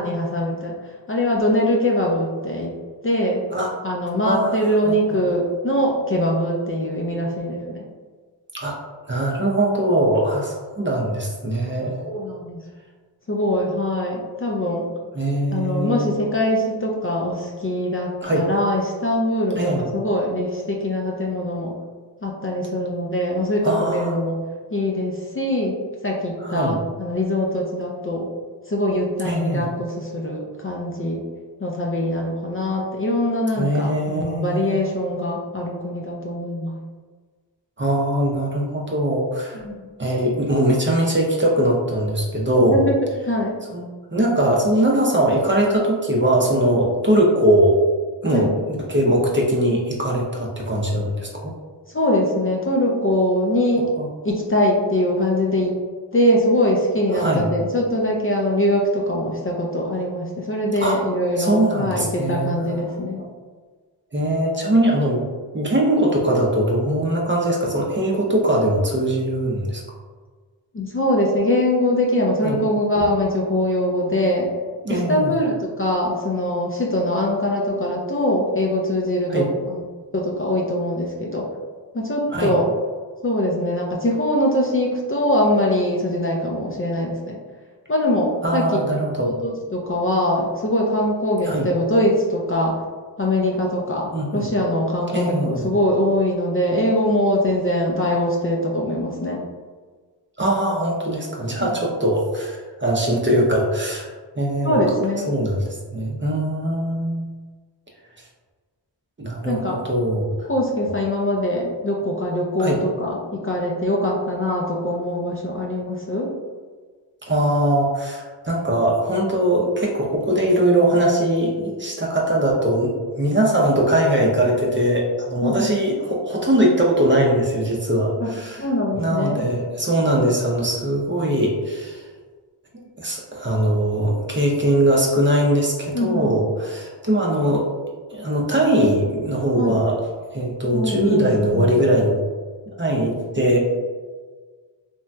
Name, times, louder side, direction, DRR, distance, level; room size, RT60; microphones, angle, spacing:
voice 1, 0.0-2.7 3.0-3.4 3.8-7.8 12.0-12.6 13.3-14.9 15.5-21.8 22.2-24.4 24.7-25.8 26.0-28.3 28.7-31.2 31.6-36.8 39.5-39.9 42.6-43.6 48.2-48.5 51.9-53.9 54.2-55.8 56.1-63.2 70.7-74.5 74.9-79.8 80.1-81.5 81.9-82.7 83.2-87.4 87.9-88.8 89.2-92.7 93.2-99.4 101.6-101.7 104.6-105.2 109.4-109.8 110.5-116.3 125.4-125.7 128.2-128.3 128.6-129.4 135.9-136.3 139.6-139.8 140.7-141.8, left 1 dB, 30° left, -2 dB, 0.5 m, -22 dB
voice 2, 4.2-4.5 4.8-5.2 8.5-8.8 9.1-12.0 15.2-16.1 18.2-18.4 19.5-19.9 23.6-24.2 26.4-26.8 29.2-29.7 33.6-34.7 37.8-39.6 40.0-42.8 43.7-43.8 44.1-47.8 48.2-51.5 54.0-54.1 57.1-57.5 60.8-61.0 61.4-63.3 64.1-65.2 65.5-69.8 72.4-72.6 74.8-75.4 79.3-79.5 82.3-82.5 88.4-89.3 91.4-91.7 94.1-94.4 95.1-95.7 100.4-104.1 104.4-104.8 105.3-107.3 109.2-110.3 112.6-112.8 117.2-128.6 129.0-132.0 133.0-137.6 138.1-140.0 140.3-142.2 142.8-143.6, right 1 dB, 25° right, -2 dB, 0.6 m, -21 dB
3.1 x 2.6 x 2.2 m, 1.5 s
cardioid pair, 50°, 46 cm